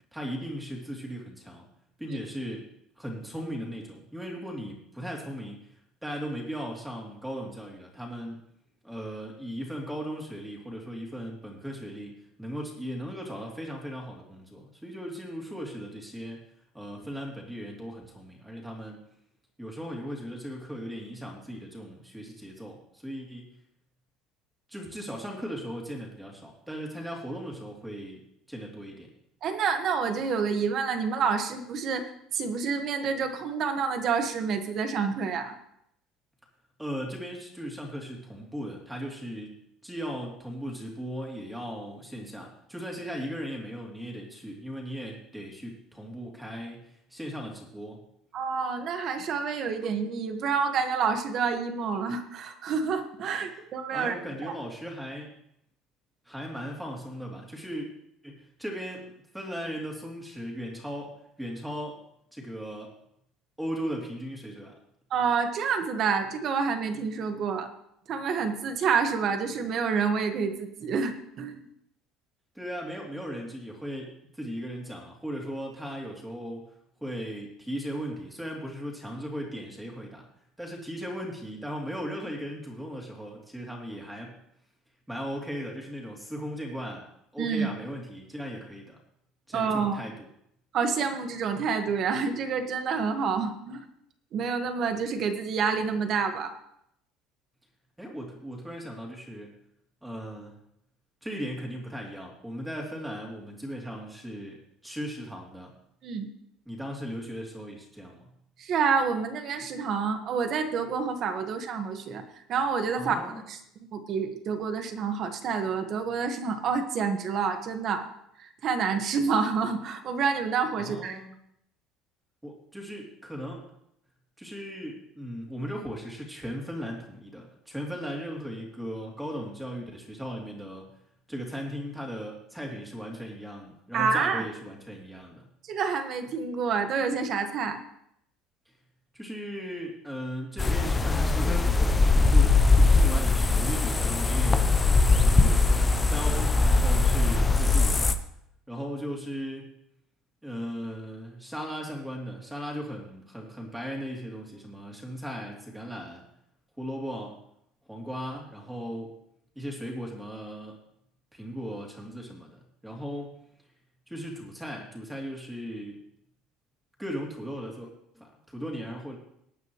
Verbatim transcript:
他一定是自驱力很强，并且是很聪明的那种。因为如果你不太聪明，大家都没必要上高等教育的。他们呃以一份高中学历或者说一份本科学历，能够也能够找到非常非常好的工作。所以就是进入硕士的这些呃芬兰本地人都很聪明，而且他们有时候也会觉得这个课有点影响自己的这种学习节奏，所以就至少上课的时候见的比较少，但是参加活动的时候会见得多一点。哎，那那我就有个疑问了，你们老师不是岂不是面对着空荡荡的教室每次在上课呀？呃，这边就是上课是同步的，它就是既要同步直播，也要线下。就算线下一个人也没有，你也得去，因为你也得去同步开线上的直播。哦，那还稍微有一点意义，不然我感觉老师都要 emo 了，都没有人。哎，我感觉老师还还蛮放松的吧，就是这边芬兰人的松弛远超远超这个欧洲的平均水准。哦，这样子的，这个我还没听说过。他们很自洽是吧？就是没有人我也可以自己。对啊，没有没有人就也会自己一个人讲，或者说他有时候会提一些问题，虽然不是说强制会点谁回答，但是提一些问题，然后没有任何一个人主动的时候，其实他们也还蛮 OK 的，就是那种司空见惯 ，OK 啊，嗯，没问题，这样也可以的，这这种态度。哦，好羡慕这种态度呀，这个真的很好，没有那么就是给自己压力那么大吧。哎，我我突然想到，就是呃，这一点肯定不太一样。我们在芬兰，我们基本上是吃食堂的。嗯。你当时留学的时候也是这样吗？是啊，我们那边食堂，我在德国和法国都上过学，然后我觉得法国的哦，食物比德国的食堂好吃太多了。德国的食堂哦，简直了，真的太难吃了。我不知道你们那伙食咋样。哦，我就是可能就是嗯，我们这伙食是全芬兰统一的，全芬兰任何一个高等教育的学校里面的这个餐厅，它的菜品是完全一样的，然后价格也啊，是完全一样的。这个还没听过，都有些啥菜？就是嗯、呃这边你看它是跟就就不管你是独立学校也有是教，然后是自助，然后就是呃沙拉相关的，沙拉就很很很白人的一些东西，什么生菜、紫甘蓝、胡萝卜、黄瓜，然后一些水果，什么苹果、橙子什么的，然后就是主菜，主菜就是各种土豆的做法，土豆泥儿或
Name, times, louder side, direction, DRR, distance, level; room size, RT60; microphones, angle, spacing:
voice 1, 0.1-1.7 2.0-2.7 3.0-5.6 6.0-8.5 8.8-16.4 16.7-19.0 19.6-23.5 24.7-28.2 28.5-29.1 36.8-46.8 47.1-48.0 53.9-55.3 56.3-57.9 58.2-59.0 59.3-61.1 61.4-62.0 62.3-62.9 63.6-64.7 72.5-76.7 77.0-80.3 80.6-84.3 85.1-87.1 87.3-89.0 89.5-90.3 98.0-99.5 100.0-100.5 101.2-104.6 104.8-105.7 106.7-108.3 113.0-113.4 120.8-121.3 122.4-123.6 124.4-130.8 131.3-135.5 139.1-145.6 146.0-148.0 148.7-149.7 150.4-156.2 156.8-157.4 157.9-159.1 159.5-160.8 161.3-162.5 162.8-163.4 164.1-166.0 167.0-167.9 168.1-169.2, equal, 5° right, -1 dB, 3.0 m, -37 dB
voice 2, 29.4-35.6 48.3-54.1 54.4-54.5 65.1-67.7 68.1-71.7 87.4-87.7 89.5-90.0 90.7-93.8 94.3-96.5 106.0-106.3 108.6-112.2 112.5-113.6 113.9-118.1 118.4-121.2 133.9-134.4 135.7-137.8, right 5 dB, 45° right, 7 dB, 1.5 m, -28 dB
sound 1, 140.6-148.1, left 3 dB, 15° left, 0.7 m, -21 dB
18.5 x 9.1 x 3.2 m, 0.74 s
cardioid pair, 140°, 0 cm